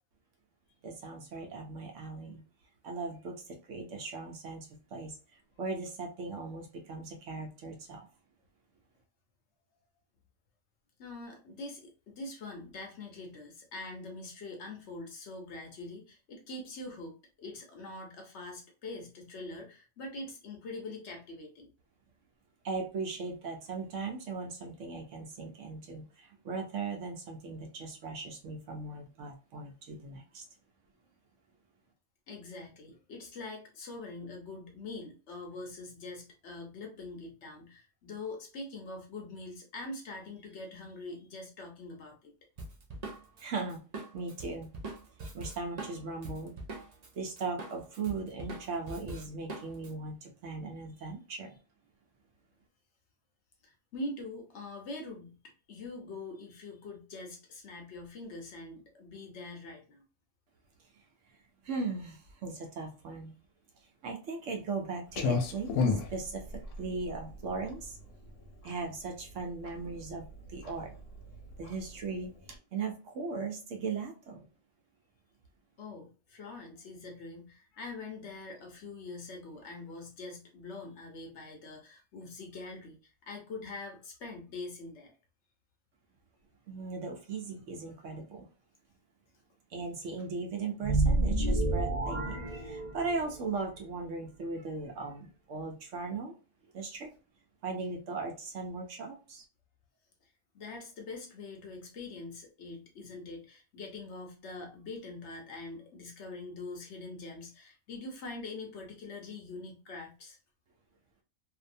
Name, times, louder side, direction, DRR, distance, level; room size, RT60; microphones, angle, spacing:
voice 1, 0.8-2.4 2.8-5.2 5.6-8.1 22.6-30.5 43.4-43.8 44.1-44.7 45.3-46.5 47.1-51.6 60.9-61.0 61.6-63.3 63.8-68.0 68.6-70.9 71.6-74.4 86.7-88.5 89.7-96.3 96.7-97.1 97.6-99.4, right 4 dB, 70° right, 2 dB, 0.9 m, -38 dB
voice 2, 11.0-21.7 32.3-42.3 53.6-55.4 55.7-60.0 75.8-85.1 100.5-110.4, left 2 dB, 60° left, 2 dB, 0.9 m, -44 dB
Drum kit, 42.6-47.1 47.4-49.9, right 2 dB, 85° right, 0.3 m, -43 dB
Clock, 65.1-72.6, left 4 dB, 90° left, 1.1 m, -35 dB
sound 1, 90.8-93.4, right 2 dB, 35° left, 0.7 m, -29 dB
2.6 x 2.1 x 2.5 m, 0.35 s
omnidirectional pair, 1.5 m